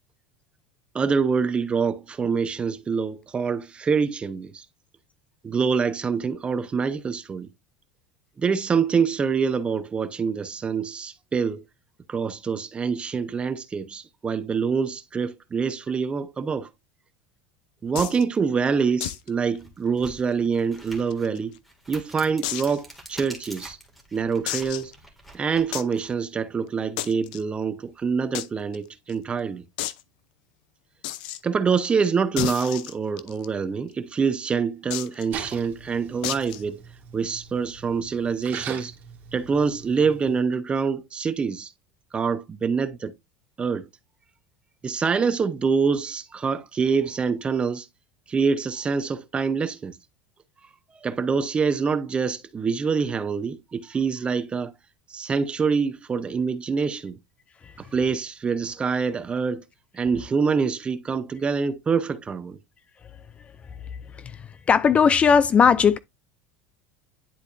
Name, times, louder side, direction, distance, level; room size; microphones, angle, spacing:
voice 1, 0.9-4.6 5.4-7.5 8.4-11.6 12.1-16.7 17.8-21.5 21.9-23.8 24.1-24.9 25.3-29.6 31.4-36.8 37.1-38.9 39.3-41.7 42.1-43.1 43.6-43.8 44.8-47.9 48.3-49.9 51.0-54.7 55.1-57.2 57.8-59.6 59.9-62.6, right 5 dB, 25° right, 0.8 m, -25 dB
sound 1, 18.0-18.2 19.0-19.3 19.6-19.7 20.0-20.1 20.8-21.6 22.4-22.8 23.4-23.5 24.5-24.9 25.7-25.9 27.0-27.4 28.3-28.5 28.7-28.8 29.1-29.2 29.8-30.0 31.0-31.4 32.4-33.5 34.9-35.2 36.2-36.6, left 14 dB, 75° left, 0.6 m, -31 dB
sound 2, 18.8-18.9 19.5-26.1, right 1 dB, ahead, 2.1 m, -45 dB
Splash splatter, 35.3-40.4, right 8 dB, 45° right, 2.2 m, -40 dB
voice 2, 64.1-66.0, left 6 dB, 25° left, 0.4 m, -18 dB
10.0 x 4.1 x 2.6 m
supercardioid pair, 115°, 5 cm